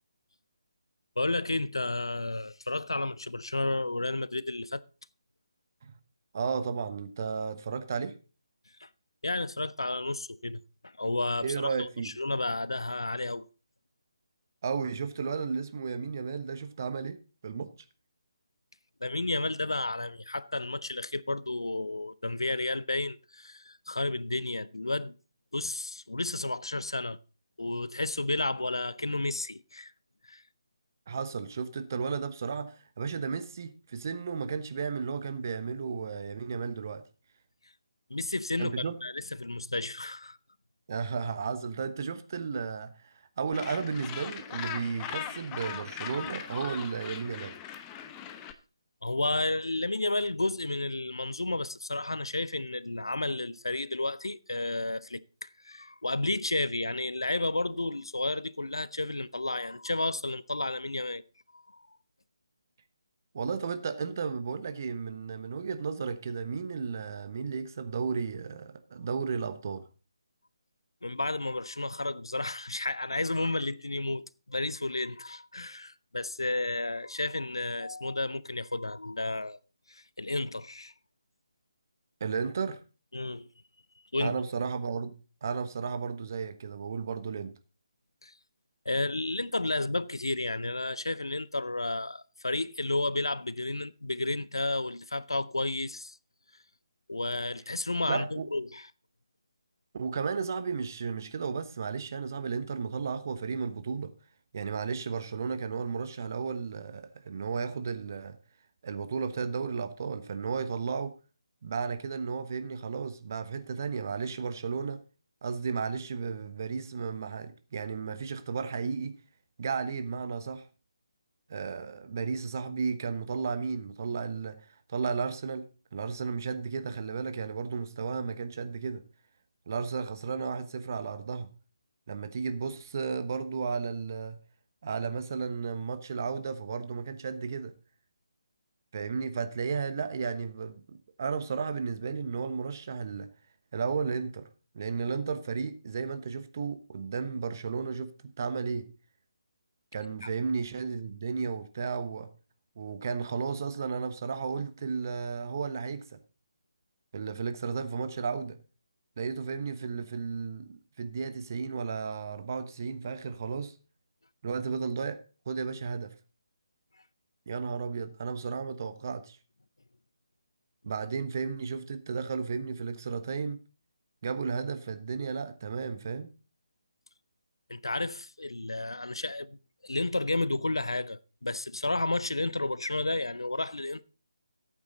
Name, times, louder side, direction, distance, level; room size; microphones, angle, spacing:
voice 1, 1.2-4.8 8.8-8.9 9.2-11.7 12.0-13.5 19.0-25.1 25.5-27.2 27.6-29.9 30.3-30.4 38.1-40.4 49.0-61.2 61.5-61.8 71.0-79.6 79.9-80.9 83.1-83.5 84.1-84.3 88.2-88.3 88.9-96.1 97.1-98.8 150.2-150.3 177.7-179.6 179.8-184.0, left 2 dB, 75° left, 0.6 m, -32 dB
voice 2, 6.3-8.1 11.4-12.1 14.6-17.2 17.4-17.7 31.1-37.0 38.6-39.0 40.9-47.6 63.3-69.9 82.2-82.8 84.2-85.1 85.4-87.5 98.1-98.5 99.9-104.1 104.5-108.4 108.8-111.2 111.6-115.0 115.4-119.2 119.6-120.7 121.5-129.0 129.7-131.5 132.1-134.4 134.8-137.7 138.9-143.3 143.7-144.5 144.7-148.9 149.9-152.3 152.8-156.2 157.1-158.6 159.2-163.7 164.4-165.2 165.5-166.1 167.5-169.4 170.8-173.6 174.2-176.3, right 5 dB, 40° right, 1.1 m, -33 dB
Gull seagull, 43.5-48.5, left 10 dB, 15° left, 0.8 m, -40 dB
14.5 x 8.8 x 4.0 m
figure-of-eight pair, 150°, 2 cm